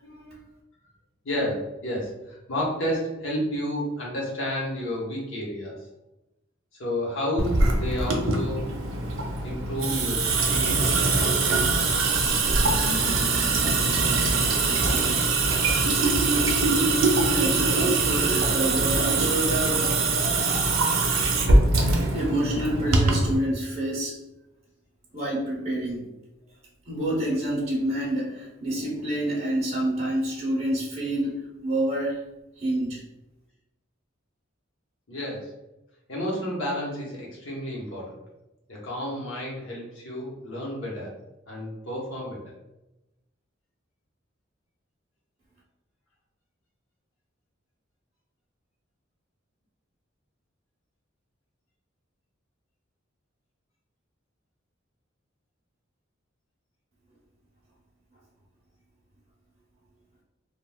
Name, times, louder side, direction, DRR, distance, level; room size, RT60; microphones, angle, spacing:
voice 1, 0.0-0.4 1.2-5.7 6.8-8.6 9.4-11.3 35.1-35.5 36.1-38.2 38.7-41.1 41.5-42.5, equal, 70° left, -3 dB, 0.9 m, -31 dB
Water tap faucet / Sink (filling or washing) / Drip, 7.4-23.4, right 3 dB, 90° right, 0.5 m, -23 dB
voice 2, 17.3-19.9 22.1-24.2 25.1-26.1 26.9-32.2 32.6-33.0, right 1 dB, 35° right, -7 dB, 0.8 m, -28 dB
3.2 x 2.2 x 2.2 m, 0.95 s
head